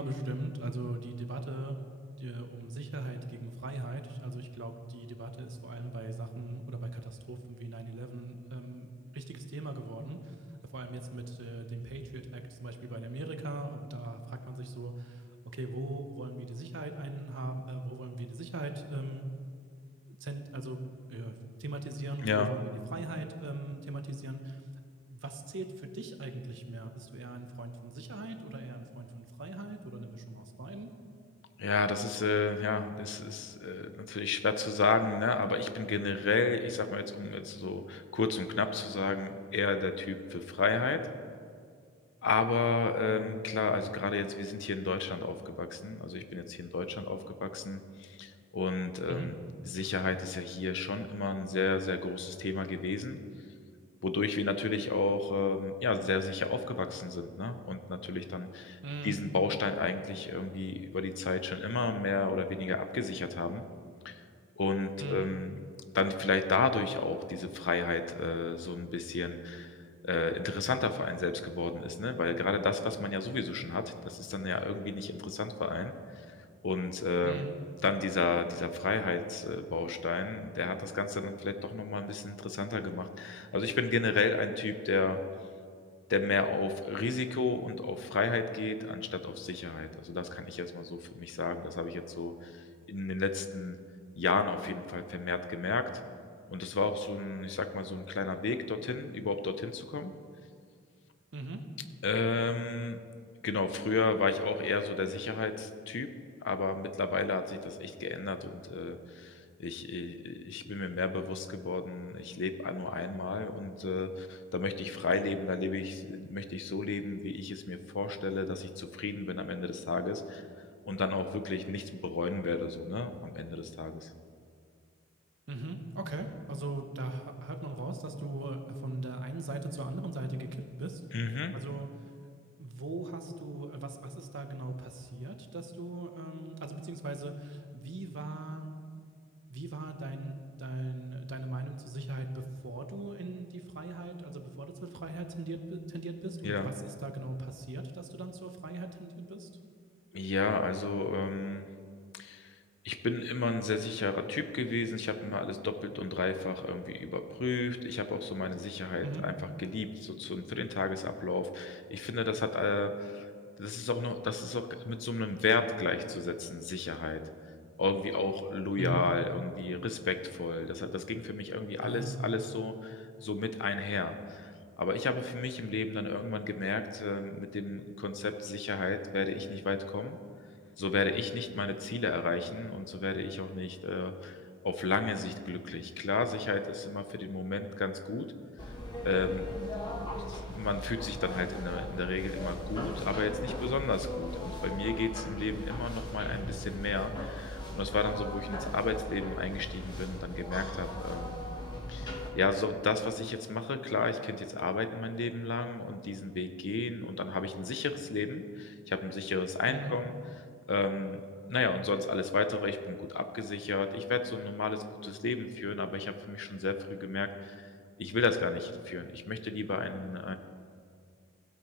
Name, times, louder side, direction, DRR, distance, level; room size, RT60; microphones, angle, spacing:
voice 1, 0.0-1.8 2.2-10.3 10.7-15.2 15.5-19.2 20.2-20.8 21.1-24.6 25.1-30.9 49.1-49.3 58.8-59.2 65.0-65.3 77.2-77.5 101.3-101.6 125.5-131.0 131.5-131.9 132.6-138.7 139.5-149.5 159.0-159.2 168.8-169.0 171.8-172.4 209.7-210.0, right 2 dB, 65° right, 7 dB, 0.8 m, -39 dB
voice 2, 31.6-41.0 42.2-49.3 49.7-53.2 54.0-63.6 64.0-64.2 64.6-65.6 65.9-69.8 70.0-75.9 76.6-77.4 77.8-85.2 86.1-93.8 94.2-95.9 96.5-100.1 102.0-103.0 103.4-106.1 106.4-120.5 120.8-124.1 131.1-131.5 146.4-146.7 150.1-151.7 152.1-152.5 152.8-163.3 163.6-167.2 167.8-174.5 174.8-180.2 180.8-184.4 184.6-188.3 189.0-189.5 190.3-201.4 201.9-210.1 210.7-211.2 211.5-217.7 218.0-220.4, left 4 dB, 65° left, 10 dB, 0.6 m, -32 dB
sound 1, 188.6-202.3, left 1 dB, 25° left, 1.0 m, -39 dB
16.0 x 8.4 x 3.1 m, 2.1 s
head